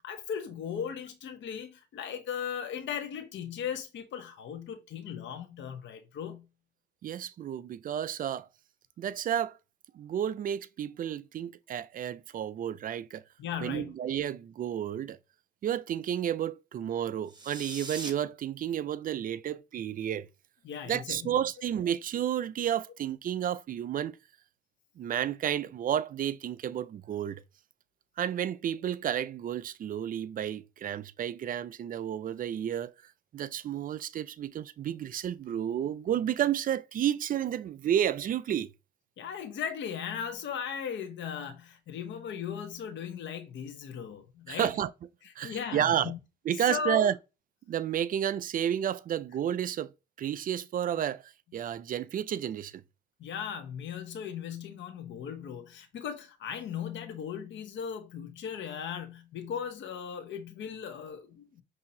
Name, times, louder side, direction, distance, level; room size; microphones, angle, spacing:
voice 1, 0.0-6.5 13.4-13.9 20.6-21.4 39.2-44.7 45.2-46.2 46.6-47.1 53.2-61.6, left 8 dB, 70° left, 0.8 m, -37 dB
voice 2, 7.0-8.5 9.0-9.6 9.9-13.2 13.6-15.2 15.6-20.3 20.8-24.2 25.0-27.4 28.2-32.9 33.3-38.7 44.5-44.9 45.4-46.1 46.5-47.1 47.7-49.9 50.2-52.8, right 10 dB, 45° right, 0.4 m, -31 dB
sound 1, 17.2-18.1, right 3 dB, 20° right, 1.0 m, -40 dB
5.5 x 2.7 x 2.7 m
cardioid pair, 90°, 20 cm